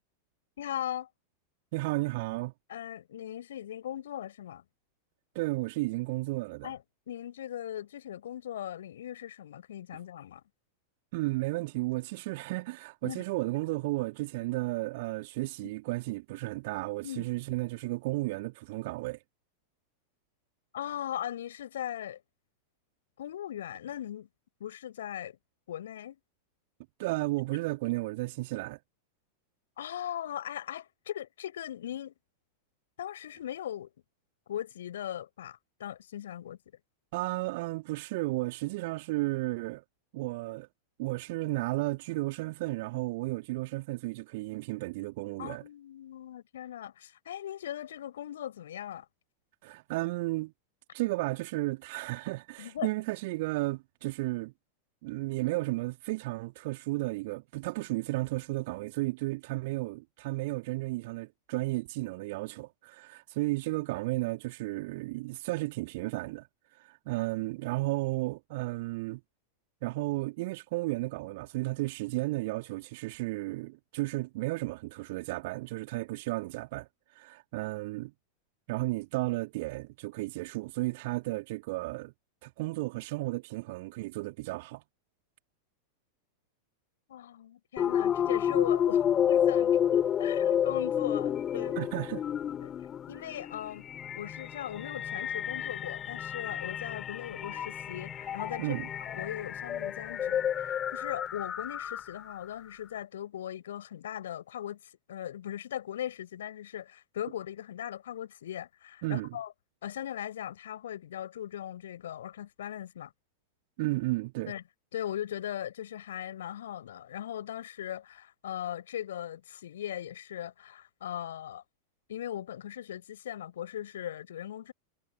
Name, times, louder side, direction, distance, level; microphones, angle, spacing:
voice 1, 0.6-1.1 2.7-4.6 6.6-6.8 7.1-10.4 13.0-13.2 15.6-15.7 17.0-17.3 20.7-22.2 23.2-24.3 24.6-25.4 25.7-26.2 29.8-32.1 33.0-33.9 34.5-36.6 45.4-49.1 52.6-52.9 87.1-91.9 92.6-92.7 93.1-93.9 94.1-104.8 105.1-109.5 109.8-113.1 114.5-114.6 114.9-121.6 122.1-124.7, left 11 dB, 60° left, 7.5 m, -39 dB
voice 2, 1.7-2.5 5.3-6.7 11.1-19.2 27.0-28.8 37.1-39.8 40.1-40.7 41.0-45.6 49.6-50.5 50.9-54.5 55.0-66.5 66.8-69.2 69.8-76.9 77.1-78.1 78.7-82.1 82.4-84.8 91.8-92.2 98.6-98.9 109.0-109.4 113.8-114.5, right 21 dB, 50° right, 3.0 m, -33 dB
sound 1, 87.8-102.3, left 9 dB, 25° left, 7.8 m, -30 dB
figure-of-eight pair, 90°, 0 cm